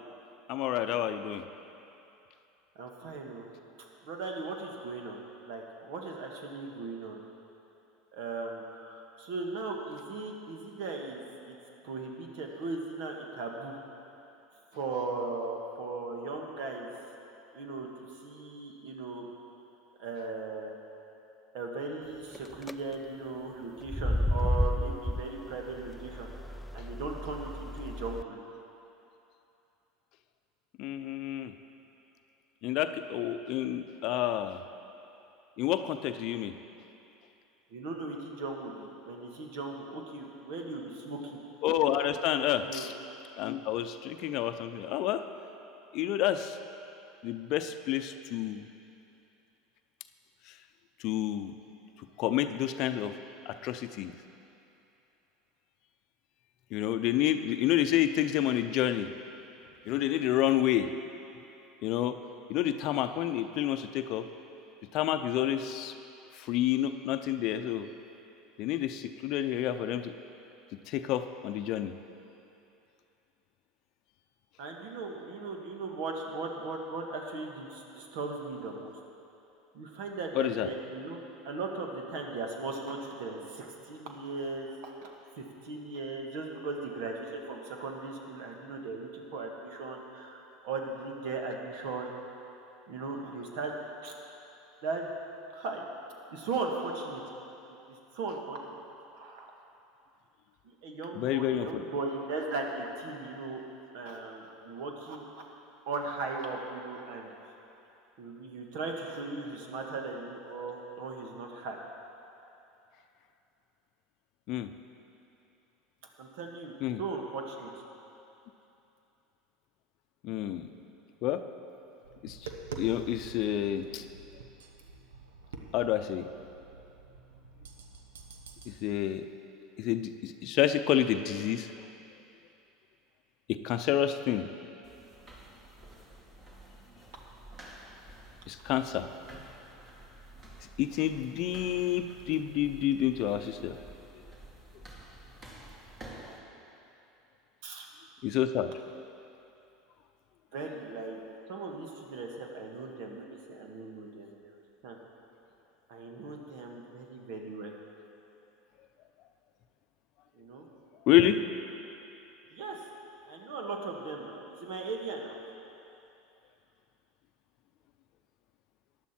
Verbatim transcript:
I'm alright. How are you doing? I'm fine, bro. Brother, what is going on? Like, what is actually going on? Um, so now is it is it that it's, it's prohibited or is it now a taboo for for young guys, you know, to see, you know, uh, a very secluded, you know, location or maybe very private location, and they don't turn it into a jungle. Mm, in that, ca- oh, in uh, in what context do you mean? You don't know wetin jungle be. When they see jungle, okay, when you be smoking, Oh, I understand. Uh, and I mm, was thinking about something. Oh well, you know that's the best place to to to commit those kinds of atrocities. You know, they need. You know, they say it takes them on a journey. You know, they need the runway. You know, you know the tarmac when the plane wants to take off, the tarmac is always free, no, nothing there. So they need a secluded area for them to, to take off on the journey. and you know, you know, you know what what what what actually dis- disturbs me the most. You find that What is that? like you know a lot of the time they are small small children, sixteen years, fifteen years, just because they graduated from secondary school and you know they're waiting for admission or they didn't get admission, you know, they start that hi. It's so unfortunate. It's so unfortunate. A young Very, boy, very a young unfortunate. boy less than eighteen, you know, um, be working on high up, you know, and you, you try to show you he's smarter than you or, or he's not high. Mm. I'm telling you, it's so Mm. unfortunate. Mm. Well, it's you know it's uh, how do I say? It's a it's a di- it's, should I say call it a disease, a cancerous thing. It's cancer. It's eating deep, deep, deep, deep into our system. It's so sad. Very like some of these children itself, I know them. Let me say I don't know them. You understand? I know them very, very well. You know? Really? Yes, I know a lot of them now. It's in my area now.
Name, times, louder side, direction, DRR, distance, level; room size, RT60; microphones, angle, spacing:
voice 1, 0.5-1.4 30.8-31.5 32.6-34.6 35.6-36.5 41.6-42.9 43.4-45.2 45.9-46.6 47.2-48.6 51.0-51.5 52.2-53.1 53.5-54.1 56.7-59.1 59.9-60.9 61.8-62.2 62.5-64.3 64.9-65.9 66.4-67.9 68.6-70.1 70.9-71.9 80.3-80.7 101.2-101.8 114.5-114.7 116.8-117.0 120.2-120.7 121.2-121.4 122.2-122.5 122.8-124.0 125.7-126.3 128.7-129.3 129.8-131.7 133.5-134.5 138.5-139.1 140.8-143.8 148.2-148.7 161.1-161.4, left 12 dB, 55° left, 9 dB, 0.6 m, -29 dB
voice 2, 2.8-3.5 3.8-5.2 5.4-7.2 8.1-11.6 11.8-13.8 14.7-16.9 17.5-17.9 18.2-19.3 20.0-20.7 21.5-26.3 26.7-28.4 37.7-41.4 42.6-42.9 74.6-78.9 79.7-81.2 81.4-92.1 92.9-93.7 94.0-94.2 94.8-95.1 95.5-95.9 96.3-97.2 97.9-98.6 99.1-99.5 100.6-103.6 103.9-105.5 105.9-107.3 108.2-111.8 116.2-117.7 147.6-147.9 150.5-151.2 151.5-154.6 154.8-155.0 155.9-157.7 160.4-160.7 162.5-162.8 163.3-165.4, right 3 dB, 70° right, 2 dB, 1.7 m, -38 dB
sound 1, 22.3-22.7 23.8-28.2, left 1 dB, 5° left, 0.3 m, -32 dB
Tap, 122.0-128.7, right 4 dB, 85° right, 1.0 m, -47 dB
sound 2, 134.8-146.4, right 1 dB, 30° right, 2.4 m, -51 dB
15.0 x 10.5 x 4.4 m, 2.8 s
hypercardioid pair, 90°, 0 cm